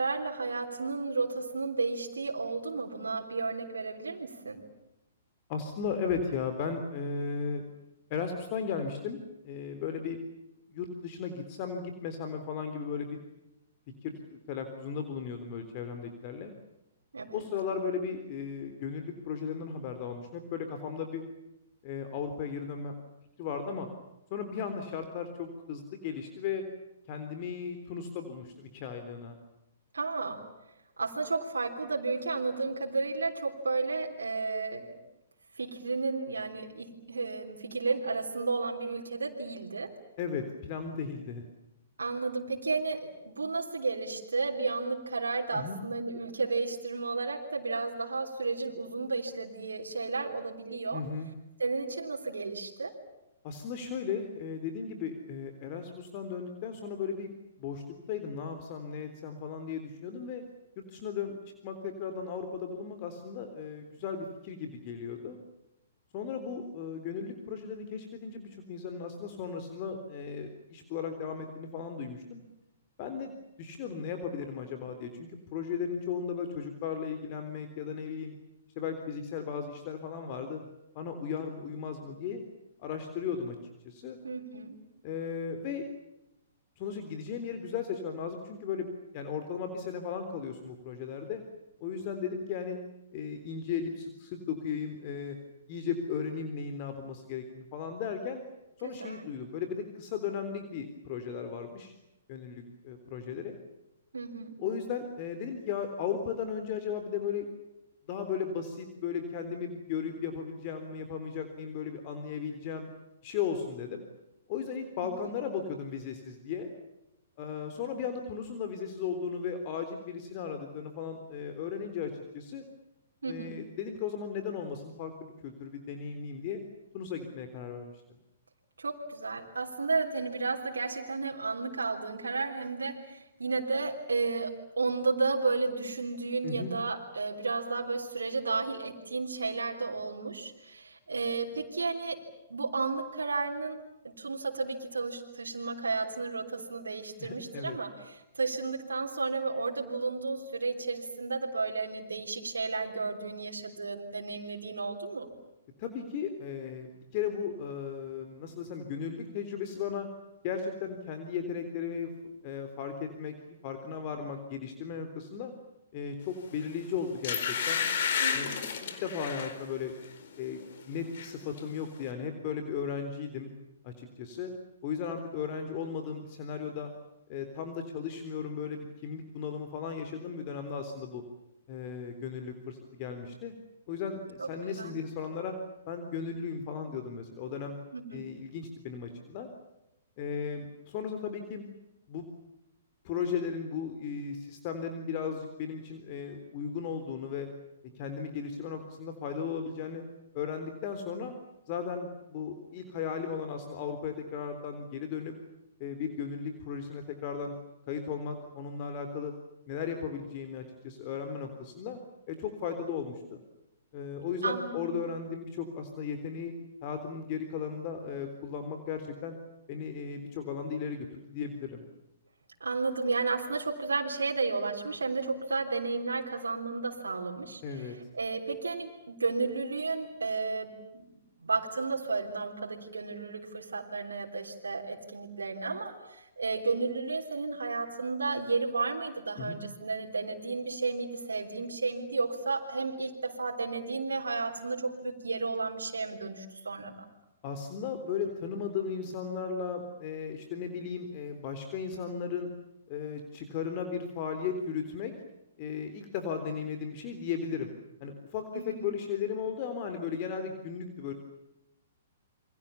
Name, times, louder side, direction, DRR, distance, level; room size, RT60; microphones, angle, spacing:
voice 1, 0.0-4.6 17.1-17.4 29.9-30.4 31.0-35.0 35.6-39.9 42.0-51.0 51.6-52.9 84.2-84.8 98.8-99.3 104.1-104.6 115.0-115.1 123.2-123.5 128.8-142.2 142.5-143.8 144.0-155.3 168.2-168.6 184.4-184.9 187.9-188.2 214.4-215.0 222.6-231.0 231.4-247.1 258.5-258.9, right 4 dB, 85° right, 1 dB, 3.5 m, -32 dB
voice 2, 5.5-7.6 8.1-9.2 9.4-10.2 10.7-13.2 14.0-16.5 17.3-21.2 21.8-23.0 23.4-23.9 24.3-26.7 27.1-29.4 40.2-41.4 45.5-45.8 50.9-51.3 53.4-57.3 57.6-60.4 60.8-65.4 66.1-72.4 73.0-78.3 78.8-80.6 80.9-82.4 82.8-83.6 83.8-84.2 85.0-85.8 86.8-88.9 89.1-91.4 91.8-92.8 93.1-95.4 95.7-98.4 98.8-101.9 102.3-103.6 104.6-107.5 108.1-112.9 113.2-114.1 114.5-116.7 117.4-122.6 123.3-126.6 126.9-127.9 136.4-136.8 147.2-147.8 155.8-160.1 160.4-162.1 162.4-165.5 165.9-167.8 168.3-168.5 168.8-169.9 170.4-173.5 173.8-174.5 174.8-176.9 177.3-181.2 181.7-183.5 183.9-185.6 185.9-187.7 188.1-189.5 190.2-191.6 192.1-192.3 193.0-197.5 198.0-200.0 200.3-201.3 201.7-205.3 205.8-207.5 207.9-209.3 209.7-212.0 212.3-213.4 213.9-216.5 216.8-219.4 219.7-221.8 227.6-228.0 239.4-239.6 247.4-252.5 252.9-255.1 255.6-257.7 258.0-261.1, left 6 dB, 45° left, 7 dB, 3.7 m, -36 dB
sound 1, 166.5-166.7 167.2-169.6 170.0-170.3 170.6-171.3 171.6-171.7, left 7 dB, 60° left, 4.5 m, -31 dB
29.5 x 25.0 x 7.2 m, 0.91 s
hypercardioid pair, 125°, 0 cm